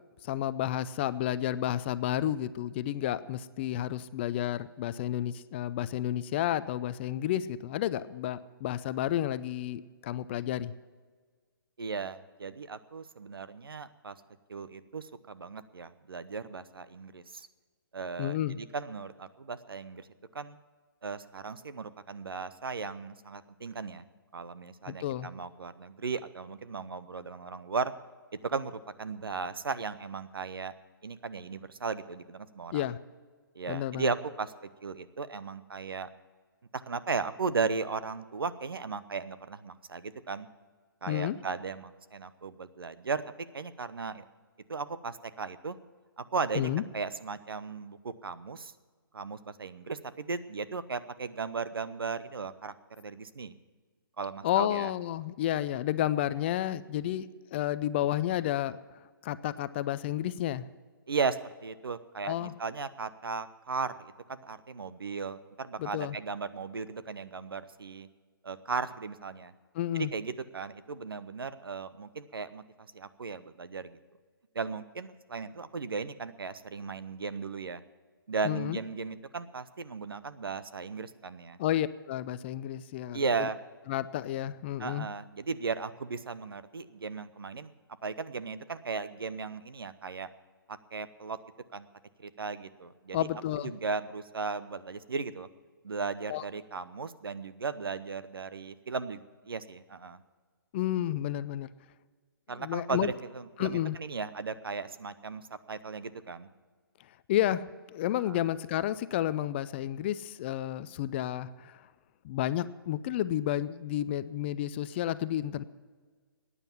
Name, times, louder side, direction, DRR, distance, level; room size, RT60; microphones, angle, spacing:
voice 1, 0.2-10.7 18.2-18.6 24.9-25.3 32.7-33.0 33.7-34.1 41.1-41.4 46.5-46.8 54.4-58.8 59.2-60.6 62.3-62.5 65.8-66.2 69.7-70.1 78.4-78.8 81.6-83.5 83.9-85.1 93.1-93.7 96.3-96.4 100.7-101.7 102.6-103.1 103.6-104.0 107.3-111.8 112.2-115.6, left 12 dB, 30° left, 15 dB, 0.4 m, -31 dB
voice 2, 11.8-14.2 14.5-17.5 17.9-20.1 20.3-20.6 21.0-24.0 24.3-27.9 28.3-30.7 31.0-32.8 33.5-36.1 36.7-40.5 41.0-43.2 43.5-44.2 44.7-45.8 46.2-48.7 49.1-53.5 54.2-54.9 61.1-68.1 68.4-69.5 69.9-72.6 72.9-74.0 74.5-77.8 78.3-81.6 83.1-83.6 84.8-87.7 88.0-90.3 90.7-91.4 91.7-91.9 92.2-93.3 93.6-95.5 95.8-100.2 102.5-106.5 108.3-108.4, right 4 dB, 75° right, 13 dB, 0.9 m, -36 dB
14.5 x 9.7 x 7.3 m, 1.5 s
figure-of-eight pair, 135°, 12 cm